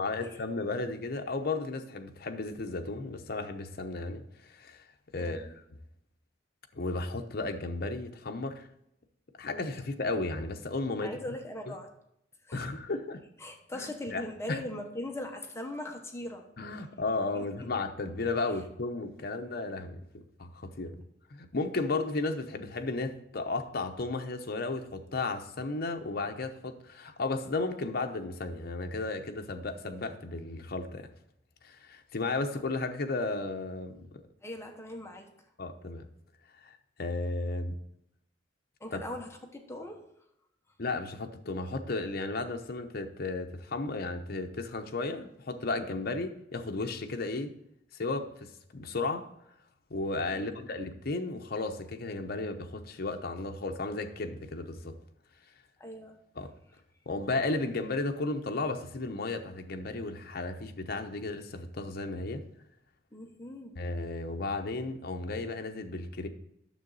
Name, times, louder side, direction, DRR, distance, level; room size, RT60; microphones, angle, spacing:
voice 1, 0.0-4.2 4.5-4.8 5.1-5.5 6.7-8.7 9.4-11.2 12.5-13.2 13.7-14.2 14.5-14.6 16.6-21.0 21.3-31.1 31.6-34.2 35.6-36.0 36.6-37.8 38.9-39.0 40.8-47.5 48.0-49.3 49.9-55.0 56.4-56.5 57.1-62.4 63.8-66.3, left 3 dB, 55° left, 5 dB, 0.8 m, -34 dB
voice 2, 5.2-5.5 11.0-11.9 12.5-12.6 13.4-16.5 17.3-17.7 34.4-35.3 38.8-40.0 50.3-50.8 55.8-56.2 63.1-63.7, left 1 dB, 15° left, 3 dB, 1.0 m, -40 dB
9.4 x 7.0 x 4.0 m, 0.79 s
head